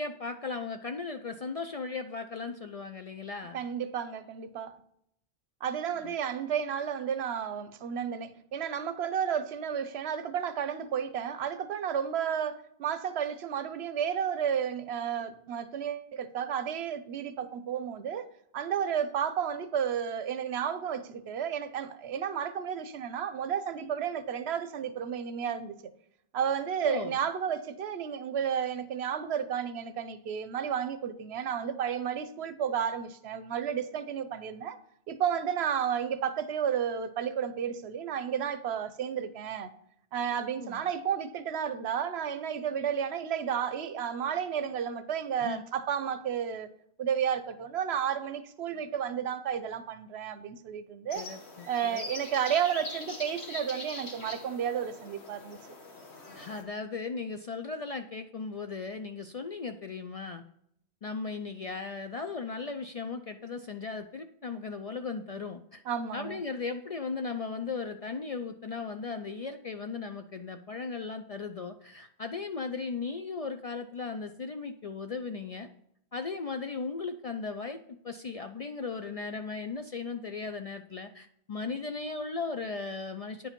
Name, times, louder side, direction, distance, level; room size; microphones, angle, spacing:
voice 1, 0.0-3.6 6.0-6.1 26.8-27.2 40.6-40.8 45.4-45.6 51.1-51.4 51.8-52.0 56.3-60.4 61.0-65.8 66.1-75.7 76.1-83.5, left 4 dB, 55° left, 0.4 m, -37 dB
voice 2, 3.5-4.8 5.6-18.3 18.5-25.8 26.3-34.8 35.1-39.7 40.1-46.7 47.0-51.3 51.7-55.6 65.9-66.4, right 8 dB, 80° right, 0.9 m, -32 dB
sound 1, 51.1-56.6, left 2 dB, 85° left, 1.6 m, -43 dB
9.7 x 4.9 x 5.2 m
omnidirectional pair, 1.1 m